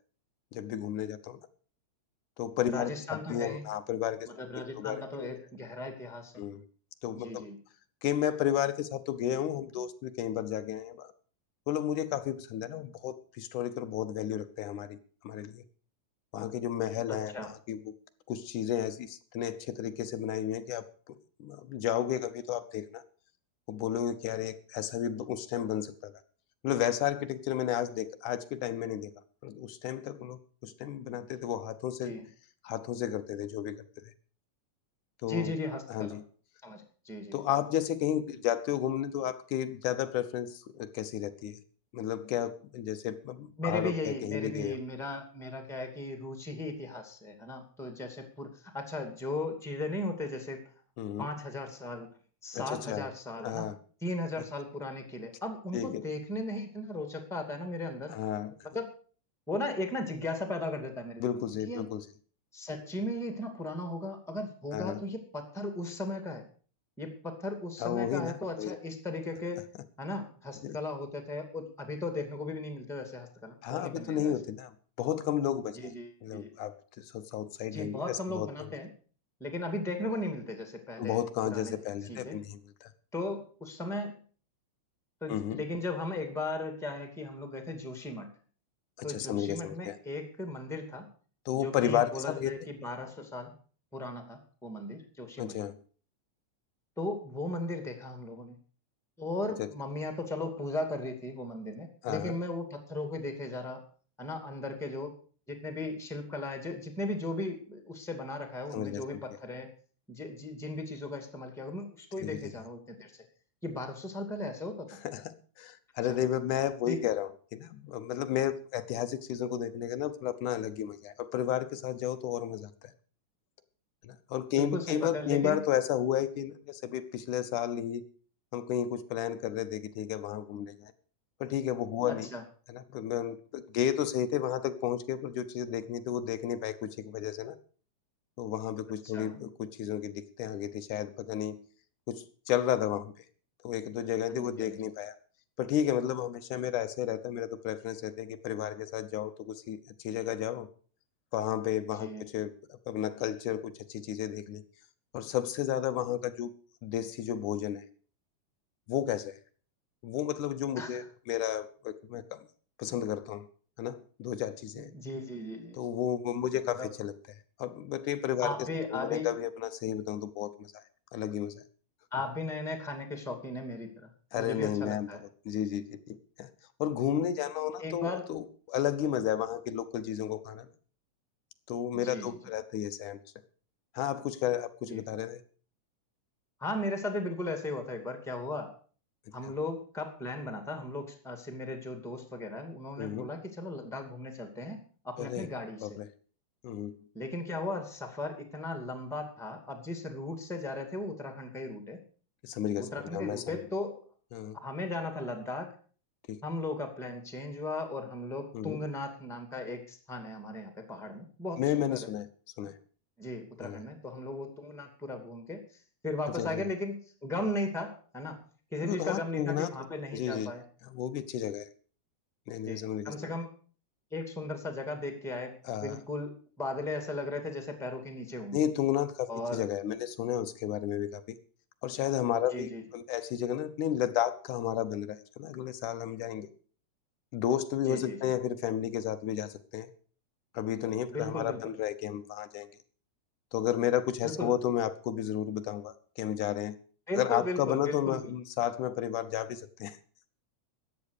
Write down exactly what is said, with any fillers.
जब भी घूमने जाता हूँ ना, तो परिवार के राजस्थान तो साथ है ही, में हाँ, परिवार के मतलब साथ में एक दो राजस्थान बार का तो एक गहरा इतिहास है। हुँ, तो जी, मतलब जी। कि मैं परिवार के साथ तो गया हूँ, हम दोस्त भी कई बार जाके आए हैं वहाँ। मतलब मुझे काफ़ी पसंद है ना, वो बहुत हिस्टोरिकल बहुत वैल्यू रखते हैं हमारी हमारे लिए। वहाँ के जो महल हैं, अच्छा, वहाँ की वो कुछ चीज़ें ऐसी इतने अच्छे तरीके से बनाई हुई हैं कि आप आप जाओगे कभी तो आप देखना, वो बोलोगे कि यार ये ऐसा भी ब उस टाइम बन सकता था। मतलब वैसा आर्किटेक्चर मैंने आज देखा आज के टाइम में नहीं देखा, पर उस टाइम तक वो लोग उस टाइम बनाते थे, वो हाथों से जी। हाथों से करते थे, जो भी करते थे। तो जी, जी, जी, हाँ हस्तकला, जी। समझ गए। जी, जी। तो आप जैसे कहीं जाते हो घूमने तो आपकी ज़्यादा प्रेफ़रेंस अ, कैसी रहती है? मतलब क्या जैसे प मेरे भी पहाड़ों पे यही कहीं मेरे भी भी गए यही, हो? मेरा मेरा क्या है कि रुचि ही इतिहास से है, है ना? तो जैसे पुर अच्छा जो चीज़ें नहीं होते जैसे हुँ, हुँ। पाँच हज़ार साल, अच्छा, अच्छा। सात हज़ार साल, है ना? हाँ, तीन हज़ार साल पुराने किले, अब उनको ठीक है। देखने में ही इतना रोचकता आता है ना मेरे अंदर, हाँ, मतलब वो ना एक ना जिज्ञासा पैदा कर देता है मेरे दिमाग बिल्कुल में सही, कि यार बिल्कुल सही। सच्ची में ये इतना पुराना होगा? अगर हाँ, होगा हाँ। तो ये पत्थर उस समय का है। ये पत्थर उस हाँ, समय वही का है ना, तो वही। अच्छा इस तरीके के, है ना? हस्तकला होते थे और अभी तो देखने को भी नहीं मिलते वैसे हस्तकला, हाँ, बहुत ही अभी कम तो है नहीं होते वैसे। ना, बहुत कम लोग बचे जी, हैं। जी, जी। मतलब आप स साउथ साइड जी, जाइए बहुत कम ऐसे लोग बहुत कम बनाते हैं, लेकिन अभी देखने को नहीं मिलते जैसे पहले बहुत कहाँ पुराने जैसे पहले थे, चीज़ें। अभी नहीं मिलता। तो उस समय तो हुँ, ज हुँ। लेकिन जब हम एक बार क्या है कि हम लोग गए थे जोशीमठ, तो अच्छा, समझ गया, जोशीमठ समझ में गया। एक मंदिर था, तो वो जो कि परिवार के बोला साथ गए जाता है थे? कि बारह सौ साल पुराना था वो मंदिर, जोशीमठ। अच्छा, तो वो मंदिर देखा हम लोगों ने और अच्छा, अच्छा। मम्मियाँ तो चलो पूजा कर रही थी वो मंदिर में, हाँ, लेकिन हाँ। मैं वो पत्थरों को देखे जा रहा, है ना? अंदर के जो जितने भी शिल्प कला है, ज जितने भी जो भी उससे बना रखा है, समझ उनमें गया, जो भी समझ गया। पत्थर है, जि जि जिन भी चीज़ों का इस्तेमाल किया हुआ, मैं उसको ही ठीक है, देखे ठीक जा है। रहा हूँ इतनी देर से। ये बारह सौ साल पहले ऐसे होता था? अरे अच्छा, नहीं, मैं मैं वही कह रहा हूँ कि ना अ, मतलब मैं ऐतिहासिक चीज़ों को देखने का ना थोड़ा अपना अलग ही मज़ा है और परिवार के साथ जाओ तो और मज़ा आता है, है ना? और कई ब बिल्कुल सही कई बार बात है, कई बार लेकिन तो ऐसा हुआ है कि ना जैसे अभी पिछले साल ही हम कहीं कुछ प्लान कर रहे थे कि ठीक है वहाँ घूमने जाएँ, पर ठीक है वो हुआ नहीं, अच्छा, है ना? तो मैं गए तो सही थे वहाँ तक पहुँच के पर जो चीज़ देखनी थी वो देख नहीं पाए कुछ एक वजह से ना, तो वहाँ पे कुछ अच्छा। थोड़ी कुछ चीज़ों की दिक्कतें आ गई थी शायद पता नहीं, कुछ चल रहा था वहाँ पे, तो एक दो जगह थी वो जी, देख नहीं जी। पाया। पर ठीक है मतलब हमेशा मेरा ऐसे ही रहता है, मेरा तो प्रेफ़रेंस रहता है कि परिवार के साथ जाओ तो किसी अच्छी जगह जाओ, वहाँ पे वहाँ जी, कुछ अप अपना कल्चर कुछ अच्छी चीज़ें देख लें और सबसे ज़्यादा वहाँ का जो देसी जो भोजन है, वो कैसा है? वो मतलब जो मुझे मेरा क मैं क पसंद करता हूँ, है ना? दो चार चीज़ें हैं। जी, जी, जी, जी। तो वो वो मुझे काफ़ी मतलब अच्छा लगता है और बट ये परिवार आप के भी साथ आप घूमने भी का भी अपना सही बताऊँ तो बहुत मज़ा है, अलग ही मज़ा है। आप भी नए-नए खाने के शौकीन हैं मेरी तरह, अरे मुझे भी नहीं, अच्छा मैं लगता है। बहुत जी, जी, जी, जी। अ, और घूमने जाना हो ना एक तो बार तो अलग ही मज़ा है वहाँ की लोकल चीज़ों को खाना ना, तो मेरा जी, तो जी, जी। रहता ही ऐसा है हमेशा। हाँ, आप कुछ कह आप कुछ जी। बता रहे थे? हाँ, मेरे साथ भी बिल्कुल ऐसे ही हुआ था एक बार, क्या हुआ, हम अच्छा। लोग का प्लान बना था, हम लोग अ, से मेरे जो दोस्त वगैरह हैं, उन्होंने हुँ, हुँ। बोला कि चलो लद्दाख घूमने चलते हैं, अरे अपने-अपने गाड़ी बाप से। रे! हुँ, हुँ। लेकिन क्या हुआ, सफ़र इतना लंबा था, अब जिस रूट से जा रहे थे, वो उत्तराखंड का ही रूट है। समझ गया, समझ उत्तराखंड गया, का ही मैं रूट है, समझ तो गया। हाँ, हमें जाना था लद्दाख, ठीक। हम लोगों का प्लान चेंज हुआ और हम लोग हुँ, हुँ। तुंगनाथ नाम का एक स्थान है हमारे यहाँ पे पहाड़ में, बहुत मैं मैंने सुंदर है। सुना है सुना है। जी, हाँ। उत्तराखंड में, तो हम लोग वो तुंगनाथ पूरा घूम के फिर अच्छा, वापस आ गए, अच्छा। लेकिन गम नहीं था, है ना? किसी चीज़ का हाँ, गम नहीं था कि तुंगनाथ वहाँ पे नहीं जी, जा जी। पाए। हाँ, वो भी अच्छी जगह है। नहीं, नहीं, जी, समझ गया, कम से समझ कम गया। एक सुंदर सा जगह देख के आए, हाँ। बिल्कुल बादलें ऐसे लग रहे थे जैसे पैरों के नीचे होंगी। नहीं, तुंगनाथ काफ़ी अच्छी और जगह है, मैंने सुना है उसके बारे में भी काफ़ी और शायद हमारा जी, भी जी, जी। अ, ऐसी जगह ना नहीं लद्दाख का हमारा बन रहा है, है ना? अगले साल हम जाएँगे। दोस्त भी हो जी, जी, सकते जी। हैं या फिर फैमिली के साथ भी जा सकते हैं। अभी तो नहीं है पर बिल्कुल, हमारा बन बिल्कुल। रहा है कि हम वहाँ जाएँगे। तो अगर मेरा कुछ ऐसा बिल्कुल, हुआ तो मैं आपको भी ज़रूर बताऊँगा कि हम जा रहे हैं। अगर बिल्कुल, आपका बिल्कुल, बना तो मैं बिल्कुल, हम बिल्कुल। साथ में परिवार जा भी सकते हैं।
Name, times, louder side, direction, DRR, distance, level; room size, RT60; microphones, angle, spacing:
voice 1, 0.5-1.4 2.4-4.3 4.8-5.4 6.4-6.6 7.0-7.4 8.0-11.1 11.7-15.0 15.2-15.6 16.3-17.8 18.3-23.0 23.7-26.1 26.6-29.1 29.4-32.2 32.6-33.8 35.2-35.5 35.9-36.2 37.3-41.6 41.9-44.8 51.0-51.3 52.5-53.1 53.4-53.8 55.7-56.0 58.1-58.6 61.2-62.0 64.7-65.0 67.8-68.7 70.6-70.8 73.6-74.7 75.0-75.9 76.2-78.7 81.0-82.9 85.3-85.6 89.0-90.0 91.5-92.5 95.4-95.8 99.6-99.7 102.0-102.4 108.7-109.2 112.2-112.5 115.0-122.7 124.0-128.0 128.5-130.9 131.4-132.3 132.7-137.6 138.4-141.6 142.1-143.1 143.6-145.2 145.6-149.8 150.0-150.7 151.3-154.6 155.1-156.5 156.8-157.8 158.9-159.3 160.0-162.4 162.8-163.5 163.8-164.9 165.7-167.1 167.6-168.5 168.9-170.7 171.1-171.6 174.3-175.1 175.5-176.5 176.8-180.7 181.7-183.2 183.9-185.4 189.4-189.5 193.0-193.3 195.2-195.5 195.8-196.1 196.6-197.0 202.4-203.6 204.3-204.6 206.3-206.4 208.5-208.8 211.6-212.3 212.6-212.8 213.6-213.8 216.3-216.7 218.8-219.7 220.1-220.5 220.9-221.7 222.5-223.3 225.6-226.0 228.5-231.2 231.8-236.5 237.3-239.9 240.5-242.7 243.5-246.7 247.2-250.0, left 11 dB, 85° left, 10 dB, 2.4 m, -32 dB
voice 2, 2.7-3.6 4.3-6.3 7.1-7.6 17.1-17.5 32.0-32.2 35.3-36.2 36.6-37.4 43.6-50.6 51.2-52.1 52.4-53.7 54.0-58.2 58.7-58.9 59.5-61.2 61.7-61.8 62.5-66.4 67.0-69.7 70.0-74.3 75.7-76.5 77.7-78.9 79.4-81.2 81.4-81.8 82.1-82.4 83.1-84.2 85.2-88.3 89.0-91.1 91.6-93.5 93.9-95.6 97.0-98.5 99.2-103.8 104.2-105.1 105.5-109.7 110.1-113.1 113.6-115.0 116.1-116.2 116.9-117.0 124.5-125.6 132.1-132.4 139.1-139.3 144.3-144.8 152.0-152.2 160.8-161.0 164.7-165.8 166.8-166.9 168.4-169.3 172.1-174.1 174.4-175.2 177.8-178.2 182.0-182.3 184.9-185.0 186.6-188.7 189.3-196.0 197.1-202.0 202.8-204.0 204.6-205.7 206.4-211.6 211.9-212.0 213.2-215.6 216.0-218.4 218.7-220.6 222.6-223.5 224.1-225.5 225.8-228.6 229.3-229.6 232.5-232.8 237.9-238.2 241.1-241.7 244.2-244.5 247.1-248.3, left 2 dB, ahead, 6 dB, 1.9 m, -37 dB
14.0 x 9.4 x 6.6 m, 0.43 s
omnidirectional pair, 3.5 m